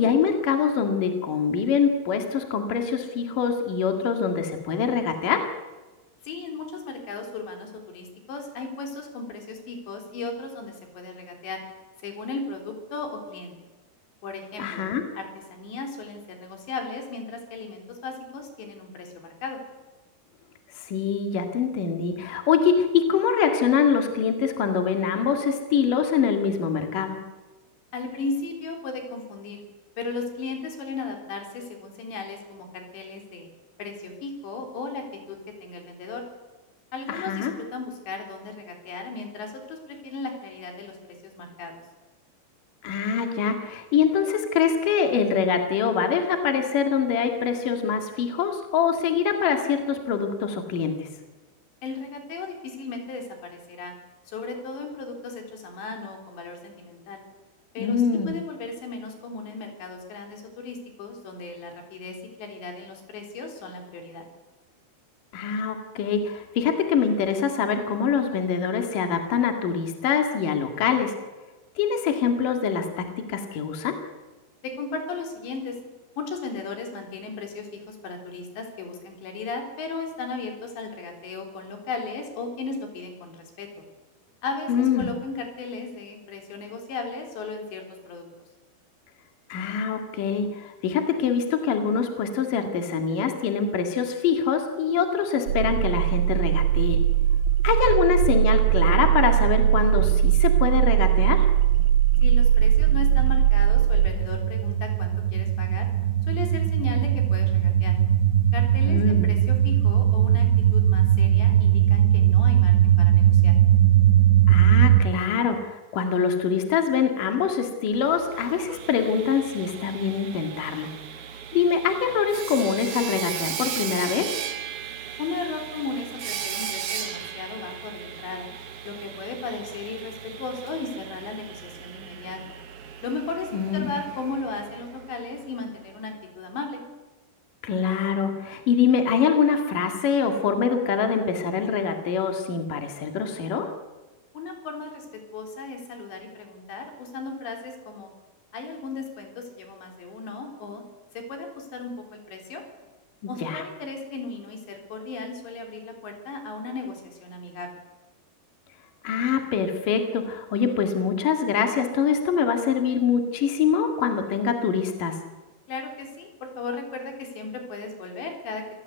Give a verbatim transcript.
¿Y hay mercados donde conviven puestos con precios fijos y otros donde se puede regatear? Sí, en muchos mercados urbanos o turísticos hay puestos con precios fijos y otros donde se puede regatear, según el producto o cliente. Por ejemplo, Ajá. artesanías suelen ser negociables, mientras que alimentos básicos tienen un precio marcado. Sí, ya te entendí. Oye, ¿y cómo reaccionan los clientes cuando ven ambos estilos en el mismo mercado? Al principio puede confundir, pero los clientes suelen adaptarse según señales como carteles de precio fijo o la actitud que tenga el vendedor. Algunos Ajá. disfrutan buscar dónde regatear, mientras otros prefieren la claridad de los precios marcados. Ah, ya. ¿Y entonces crees que el regateo va a desaparecer donde hay precios más fijos o seguirá para ciertos productos o clientes? El regateo difícilmente desaparecerá, sobre todo en productos hechos a mano o con valor sentimental, pero sí puede Mm, volverse menos común en mercados grandes o turísticos donde la rapidez y claridad en los precios son la prioridad. Ah, ok. Fíjate que me interesa saber cómo los vendedores se adaptan a turistas y a locales. ¿Tienes ejemplos de las tácticas que usan? Te comparto los siguientes. Muchos vendedores mantienen precios fijos para turistas que buscan claridad, pero están abiertos al regateo con locales o quienes lo piden con respeto. A veces Mm, colocan carteles de precio negociable solo en ciertos productos. Ah, ok. Fíjate que he visto que algunos puestos de artesanías tienen precios fijos y otros esperan que la gente regatee. ¿Hay alguna señal clara para saber cuándo sí se puede regatear? Si los precios no están marcados o el vendedor pregunta cuánto quieres pagar, suele ser señal de que puedes regatear. Carteles de Mm, precio fijo o una actitud más seria indican que no hay margen para negociar. Ah, claro. Cuando los turistas ven ambos estilos, a veces preguntan si está bien intentarlo. Dime, ¿hay errores comunes al regatear por primera vez? Un error común es ofrecer un precio demasiado bajo de entrada, lo que puede parecer irrespetuoso y cerrar la negociación de inmediato. Lo mejor es Mm, observar cómo lo hacen los locales y mantener una actitud amable. claro. Y dime, ¿hay alguna frase o forma educada de empezar el regateo sin parecer grosero? Una forma respetuosa es saludar y preguntar usando frases como ¿hay algún descuento si llevo más de uno? O ¿se puede ajustar un poco el precio? Mostrar Ya. interés genuino y ser cordial suele abrir la puerta a una negociación amigable. Ah, perfecto. Oye, pues muchas gracias. Todo esto me va a servir muchísimo cuando tenga turistas. Claro que sí, por favor recuerda que siempre puedes volver cada que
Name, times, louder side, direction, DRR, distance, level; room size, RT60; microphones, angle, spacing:
voice 1, 0.0-5.5 14.6-15.0 20.7-27.2 37.1-37.5 42.8-51.1 57.8-58.3 65.3-71.1 71.8-74.0 84.7-85.1 89.5-97.0 97.6-101.4 108.8-109.3 114.5-120.9 121.5-124.3 133.5-133.9 137.6-143.7 153.4-153.6 159.0-165.2, left 7 dB, 55° left, 5 dB, 3.2 m, -24 dB
voice 2, 6.2-11.6 12.0-13.5 14.2-14.9 15.2-19.6 27.9-29.6 30.0-33.5 33.8-36.2 36.9-41.8 51.8-53.9 54.3-57.2 57.8-64.3 74.6-75.8 76.2-83.7 84.4-88.3 102.2-105.9 106.3-108.0 108.5-113.6 125.2-128.5 128.8-132.6 133.0-136.8 144.3-148.1 148.5-150.8 151.1-152.6 153.3-157.7 165.7-168.8, left 4 dB, 75° left, 3 dB, 5.9 m, -36 dB
sound 1, 95.5-115.0, right 11 dB, 80° right, 3.7 m, -19 dB
Sawing, 117.9-135.7, right 9 dB, 60° right, 2.3 m, -37 dB
27.0 x 18.0 x 8.2 m, 1.2 s
omnidirectional pair, 5.1 m